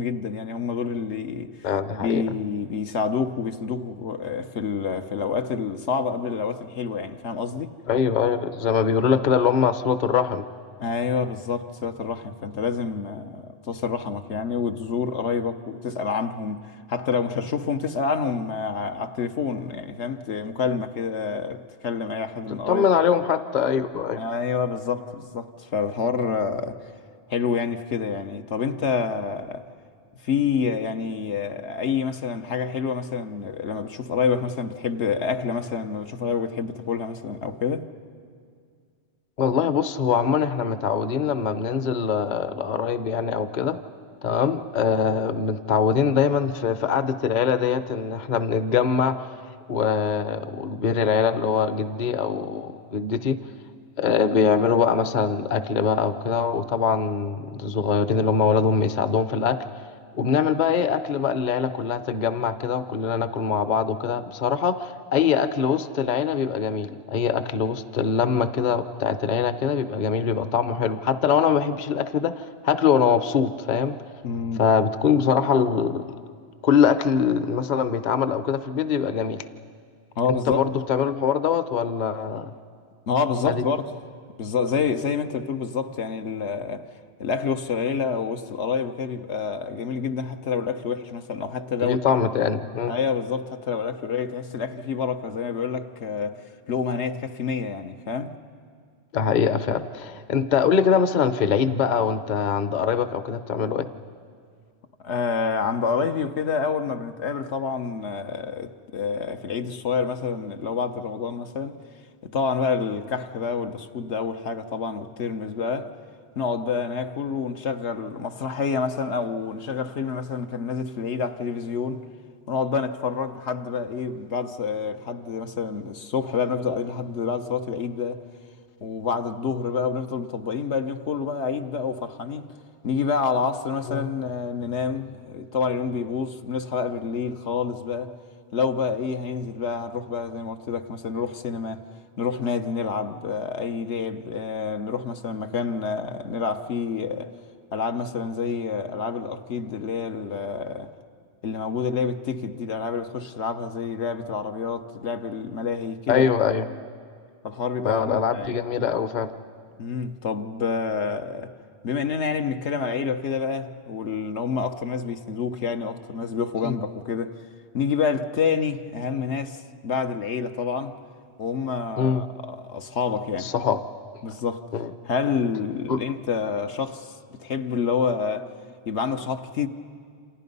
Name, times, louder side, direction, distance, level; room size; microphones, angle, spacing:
voice 1, 0.0-1.7 2.0-7.7 10.8-16.6 16.9-22.9 24.2-26.8 27.3-29.7 30.2-37.9 74.2-74.6 80.2-80.6 83.1-84.0 84.4-86.9 87.2-92.0 92.9-96.4 96.7-98.3 105.0-111.8 112.2-116.0 116.4-122.0 122.5-128.2 128.8-132.4 132.8-138.2 138.5-141.8 142.2-147.3 147.7-150.9 151.4-156.3 157.4-158.6 159.8-161.5 161.8-167.4 167.7-171.0 171.4-173.5 174.2-174.7 175.0-178.6 178.9-179.7, left 6 dB, 80° left, 1.2 m, -28 dB
voice 2, 1.6-2.4 7.9-10.4 22.7-24.2 39.4-43.8 44.2-49.1 49.7-53.4 54.0-59.6 60.1-74.0 74.6-76.2 76.6-79.4 80.5-82.5 83.4-83.6 91.8-92.9 99.1-103.9 133.9-134.1 156.1-156.6 157.8-159.3 166.6-166.7 172.0-172.3 173.4-173.8 174.7-174.9 175.9-176.0, left 7 dB, 45° left, 0.8 m, -23 dB
28.5 x 27.0 x 5.4 m
omnidirectional pair, 1.1 m